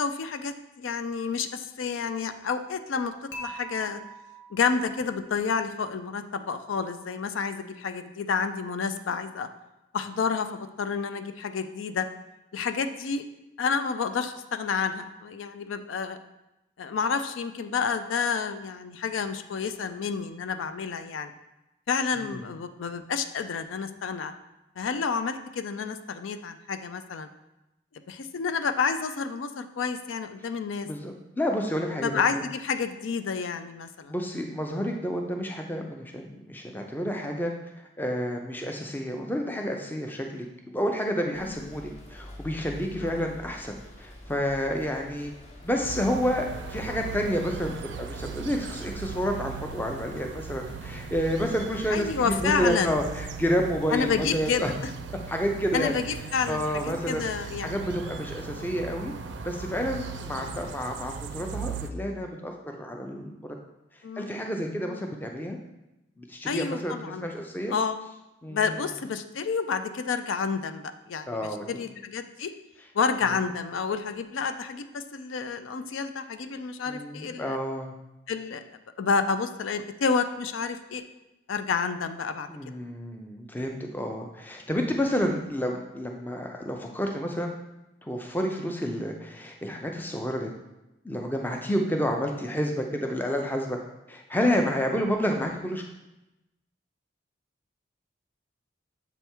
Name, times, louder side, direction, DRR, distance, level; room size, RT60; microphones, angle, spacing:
voice 1, 0.0-3.1 3.4-4.0 4.5-9.5 9.9-12.1 12.5-13.2 13.6-16.2 16.8-21.3 21.9-24.3 24.8-27.3 28.1-30.9 32.0-34.1 41.4-41.8 43.0-43.1 51.9-53.0 53.9-54.7 55.7-57.7 60.3-60.6 64.0-64.3 64.9-65.1 66.5-67.3 67.7-68.0 68.5-72.5 72.9-77.6 78.3-78.6 79.0-81.0 81.5-82.5, left 5 dB, 85° left, 9 dB, 0.4 m, -29 dB
Dishes pots and pans / Chink clink, 3.3-5.4, right 1 dB, 70° left, 0.8 m, -43 dB
voice 2, 30.8-32.4 34.1-37.5 38.0-45.3 45.6-54.7 55.3-56.0 56.5-57.2 57.6-59.1 59.4-63.6 64.2-65.6 66.2-67.7 68.4-68.8 71.3-71.7 73.3-73.4 76.9-77.9 82.5-87.5 88.0-90.5 91.0-93.8 94.1-95.8, equal, 10° left, 2 dB, 0.5 m, -30 dB
sound 1, 41.3-54.6, left 1 dB, 35° left, 0.8 m, -47 dB
sound 2, 45.8-61.9, right 5 dB, 65° right, 0.4 m, -38 dB
7.2 x 3.4 x 4.4 m, 0.95 s
head